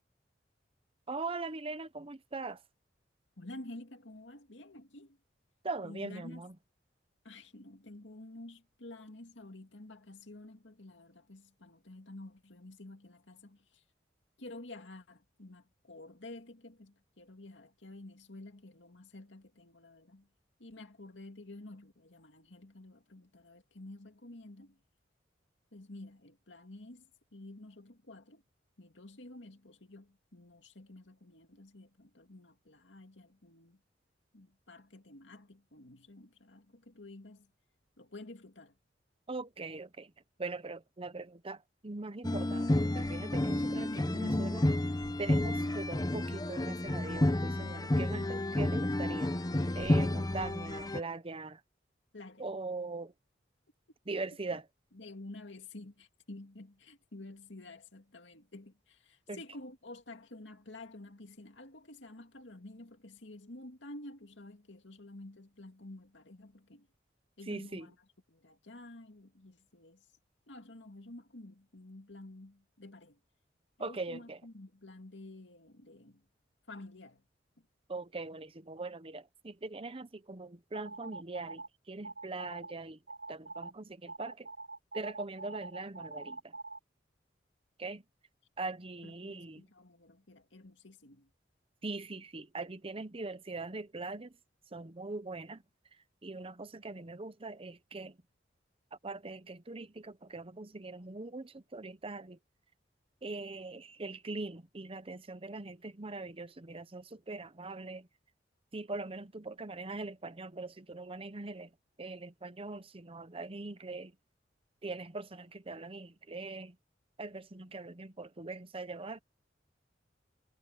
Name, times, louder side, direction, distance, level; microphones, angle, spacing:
voice 1, 1.1-2.6 5.6-6.5 39.3-40.1 40.4-42.7 42.9-44.7 45.2-49.3 49.7-51.6 52.4-53.1 54.1-54.6 59.3-59.4 67.5-67.9 73.8-74.4 77.9-83.0 83.3-84.5 84.9-86.5 87.8-88.0 88.6-89.6 91.8-94.3 94.7-95.6 96.2-98.2 99.0-102.4 103.2-108.1 108.7-111.7 112.0-114.1 114.8-116.8 117.2-119.2, right 3 dB, 30° right, 0.9 m, -41 dB
voice 2, 3.4-5.2 5.8-6.4 7.2-13.8 14.4-20.3 20.6-24.8 25.7-28.4 28.8-33.8 34.3-37.5 38.0-38.8 52.1-52.5 54.9-66.9 67.4-68.0 68.3-70.1 70.5-73.2 73.8-76.3 76.7-77.2 77.6-77.7 89.0-91.3, left 2 dB, 90° left, 2.3 m, -50 dB
sound 1, 42.2-51.0, left 1 dB, 20° left, 0.8 m, -30 dB
sound 2, 80.7-81.7 82.0-82.7 83.1-83.7 84.1-86.8, right 3 dB, 80° right, 6.2 m, -44 dB
head